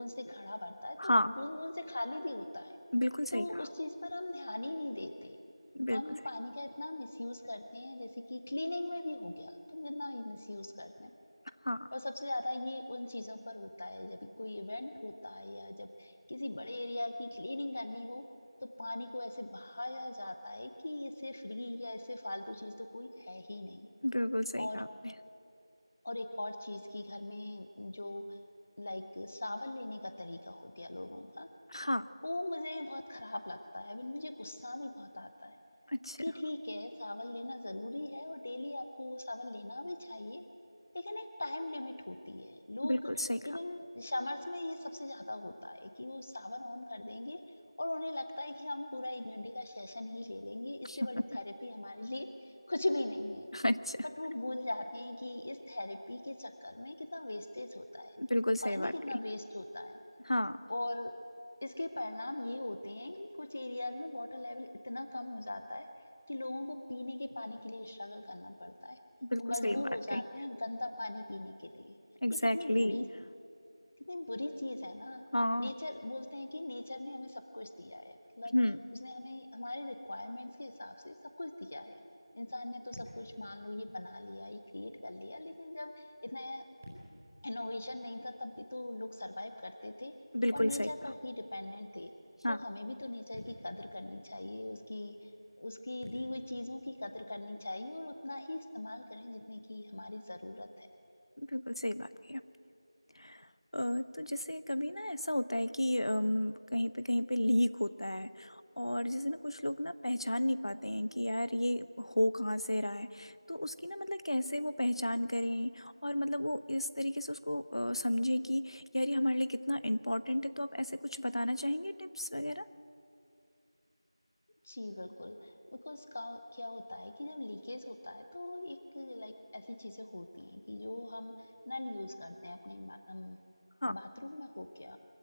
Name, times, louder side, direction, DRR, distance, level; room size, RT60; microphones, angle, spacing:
voice 1, 0.0-2.8 3.3-5.4 5.9-11.1 11.9-18.2 18.8-23.9 24.6-24.8 26.0-28.4 28.8-31.5 32.2-35.6 36.2-40.4 40.9-43.1 43.4-47.4 47.8-53.5 54.2-58.2 58.6-60.0 60.7-61.1 61.6-65.9 66.3-69.0 69.4-72.0 72.5-73.1 74.0-75.3 75.6-78.5 79.0-82.0 82.3-86.6 87.4-90.1 90.5-92.1 92.5-95.3 95.6-100.9 124.6-133.4 133.9-135.0, left 1 dB, 20° left, 8 dB, 0.5 m, -40 dB
voice 2, 2.9-3.6 5.7-6.0 11.6-11.9 24.0-24.9 31.7-32.1 35.9-36.2 42.8-43.4 50.9-51.0 53.5-54.0 58.2-58.9 60.3-60.6 69.2-69.8 70.1-70.2 72.2-73.0 75.3-75.7 78.5-78.8 90.3-90.9 92.4-92.6 101.4-102.4 103.2-103.5 103.7-122.7 133.8-134.0, left 1 dB, 70° left, 13 dB, 0.9 m, -32 dB
sound 1, 82.1-97.9, equal, 10° right, 4.1 m, -57 dB
23.5 x 15.5 x 9.5 m, 2.6 s
figure-of-eight pair, 175°, 3 cm